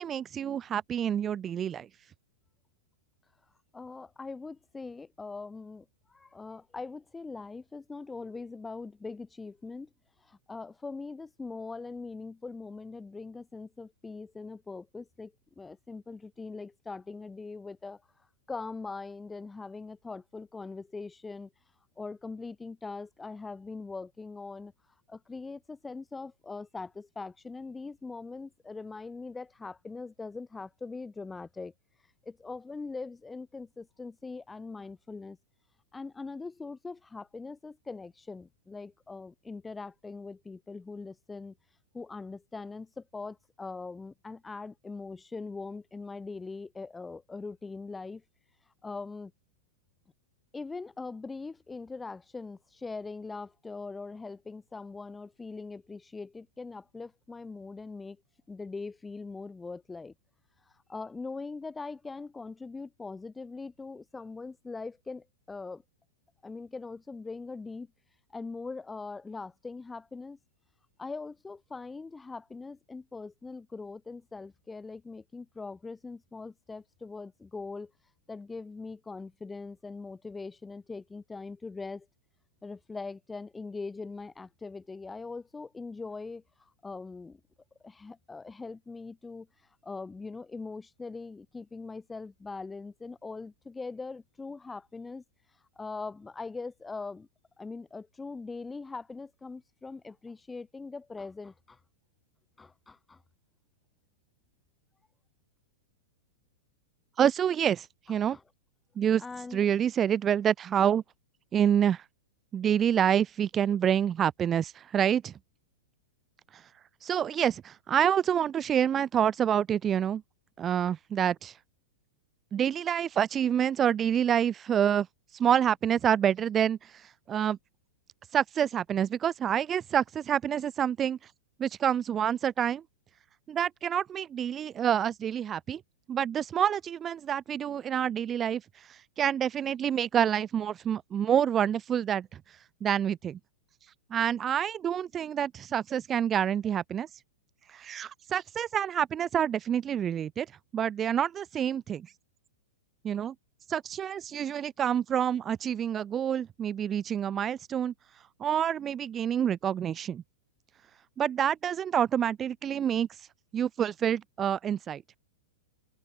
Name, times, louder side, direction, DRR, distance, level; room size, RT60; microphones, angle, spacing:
voice 1, 0.0-1.9 107.2-108.4 109.0-109.2 109.5-111.0 111.5-112.0 112.5-115.3 117.0-120.2 120.6-121.5 122.5-125.1 125.3-126.9 127.3-127.6 128.3-131.2 131.6-132.8 133.5-135.8 136.1-138.6 139.2-142.4 142.8-143.4 144.1-147.1 147.7-150.5 150.7-152.1 153.0-153.3 153.7-157.9 158.4-160.2 161.2-163.1 163.5-165.0, right 9 dB, 25° right, 0.9 m, -27 dB
voice 2, 3.7-9.9 10.2-18.0 18.5-21.5 22.0-24.7 25.1-31.7 32.2-35.4 35.9-41.5 41.9-48.2 48.8-49.3 50.5-58.2 58.5-60.1 60.9-65.8 66.4-67.9 68.3-70.4 71.0-77.9 78.3-82.1 82.6-87.4 87.8-89.5 89.8-95.2 95.8-97.3 97.6-101.8 102.6-103.2 108.3-108.4 109.2-109.6, left 4 dB, 10° left, 2.5 m, -41 dB
open air
hypercardioid pair, 125°, 0 cm